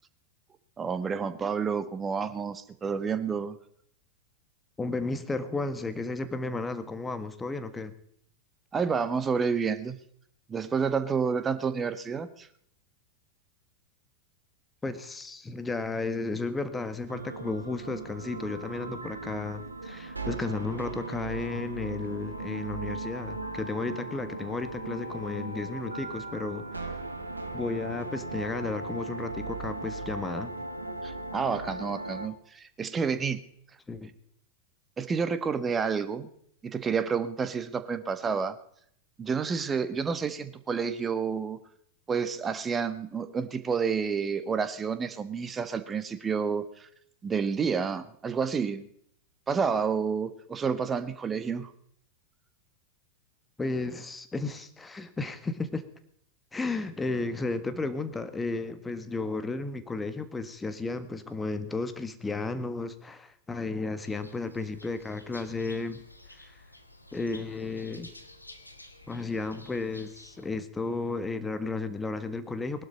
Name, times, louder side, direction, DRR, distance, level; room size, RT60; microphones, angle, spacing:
voice 1, 0.8-3.6 8.7-10.0 10.5-12.5 31.0-33.4 35.0-36.3 36.6-38.6 39.2-41.6 42.1-46.9 47.2-48.9 49.5-51.7, right 6 dB, 20° right, 12 dB, 1.4 m, -29 dB
voice 2, 4.8-7.9 14.8-26.9 27.5-30.5 33.9-34.1 53.6-55.8 56.5-66.0 66.3-66.6 67.1-68.1 69.1-72.8, left 3 dB, 10° left, 10 dB, 1.6 m, -33 dB
sound 1, 17.1-32.3, right 2 dB, 80° right, 1.8 m, -38 dB
sound 2, 64.0-70.5, left 1 dB, 85° left, 1.7 m, -52 dB
20.0 x 12.0 x 5.3 m, 0.66 s
figure-of-eight pair, 90°, 0 cm